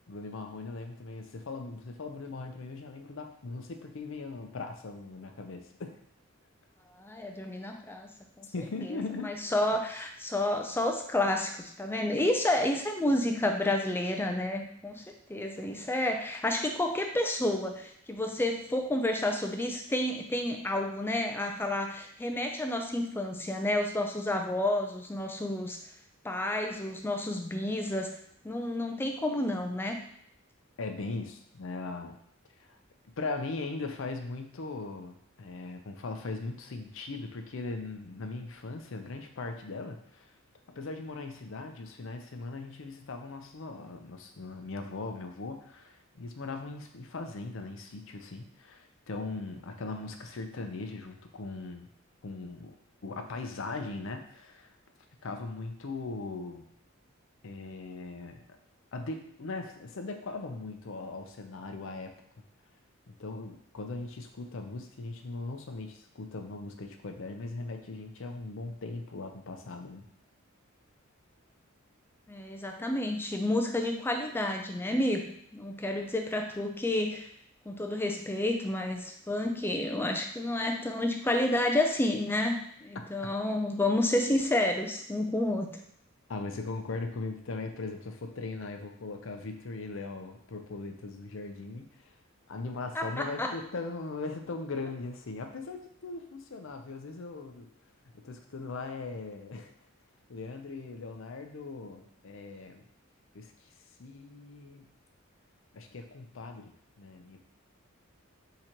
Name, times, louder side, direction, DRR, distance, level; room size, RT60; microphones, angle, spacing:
voice 1, 0.1-6.0 8.5-9.3 30.8-32.2 32.6-32.8 33.2-40.3 40.7-51.9 52.2-52.8 53.0-54.7 55.2-56.7 57.4-58.4 58.9-62.1 63.1-70.1 86.3-92.1 92.5-97.7 98.1-99.7 100.3-102.8 103.3-103.7 104.0-104.9 105.7-107.4, left 3 dB, 65° left, 5 dB, 0.6 m, -39 dB
voice 2, 7.0-8.1 8.4-8.5 9.2-25.8 26.2-28.2 28.4-30.0 72.3-77.3 77.7-85.7 93.0-93.5, left 1 dB, 10° left, 4 dB, 0.4 m, -30 dB
3.7 x 2.9 x 4.5 m, 0.70 s
head